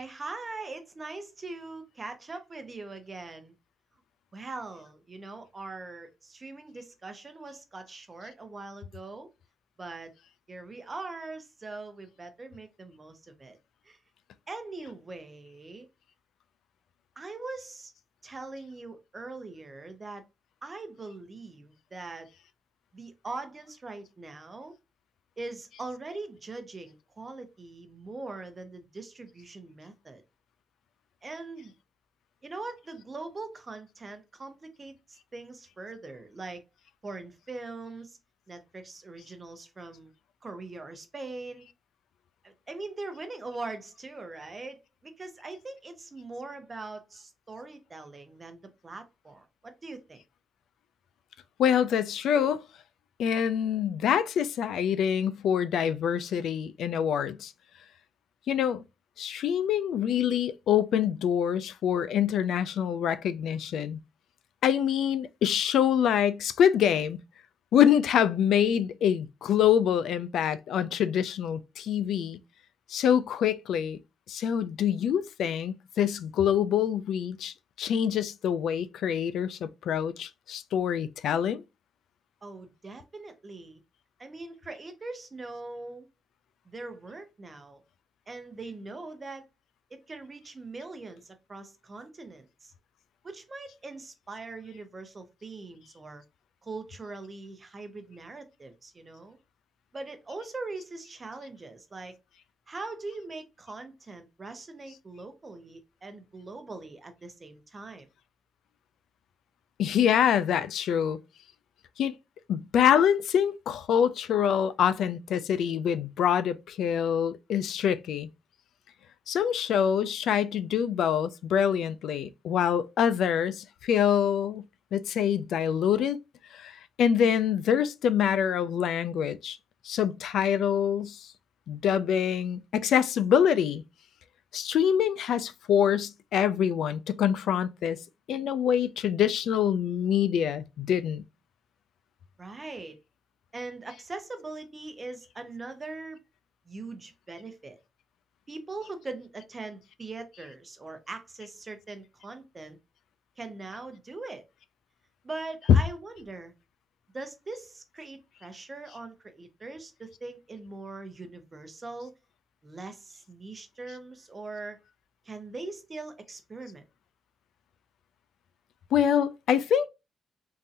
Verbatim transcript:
Hi, it's nice to catch up with you again. Well, you know, our streaming discussion was cut short a while ago, but here we are, so we better make the most of it. Anyway, I was telling you earlier that I believe that the audience right now is already judging quality more than the distribution method. And you know what? The global content complicates things further, like foreign films, Netflix originals from Korea or Spain. I mean, they're winning awards too, right? Because I think it's more about storytelling than the platform. What do you think? Well, that's true. And that's exciting for diversity in awards. You know, streaming really opened doors for international recognition. I mean, a show like Squid Game wouldn't have made a global impact on traditional T V so quickly. So, do you think this global reach changes the way creators approach storytelling? Oh, definitely. I mean, creators know their work now, and they know that it can reach millions across continents, which might inspire universal themes or culturally hybrid narratives, you know? But it also raises challenges like how do you make content resonate locally and globally at the same time? Yeah, that's true. You, Balancing cultural authenticity with broad appeal is tricky. Some shows try to do both brilliantly, while others feel, let's say, diluted. And then there's the matter of language, subtitles, dubbing, accessibility. Streaming has forced everyone to confront this in a way traditional media didn't. Right. And accessibility is another huge benefit. People who couldn't attend theaters or access certain content can now do it. But I wonder, does this create pressure on creators to think in more universal, less niche terms, or can they still experiment? Well, I think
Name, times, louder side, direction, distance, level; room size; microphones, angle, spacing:
voice 1, 0.0-3.5 4.3-9.3 9.8-10.1 10.5-13.6 13.8-14.0 14.5-15.9 17.2-17.9 18.2-20.2 20.6-22.3 22.9-24.7 25.4-30.2 31.2-31.7 32.4-36.6 37.0-38.2 38.5-40.1 40.4-41.6 42.4-50.2 82.4-83.8 84.2-86.1 86.7-87.8 88.3-89.4 89.9-92.7 93.2-96.2 96.6-99.4 99.9-102.1 102.7-108.1 142.4-143.0 143.5-146.2 146.7-147.8 148.5-152.8 153.4-154.4 155.2-156.5 157.1-162.1 162.6-164.8 165.2-166.9, right 3 dB, 30° right, 0.8 m, -41 dB
voice 2, 51.6-52.6 53.2-57.5 58.5-58.8 59.2-64.0 64.6-67.2 67.7-72.4 72.9-74.0 74.3-81.6 109.8-111.2 112.0-112.1 112.5-118.3 119.3-124.6 124.9-126.2 126.5-129.6 129.8-131.3 131.7-133.8 134.5-138.0 138.3-141.2 168.9-169.9, left 9 dB, 80° left, 0.3 m, -25 dB
3.8 x 2.7 x 2.5 m
cardioid pair, 110°, 0 cm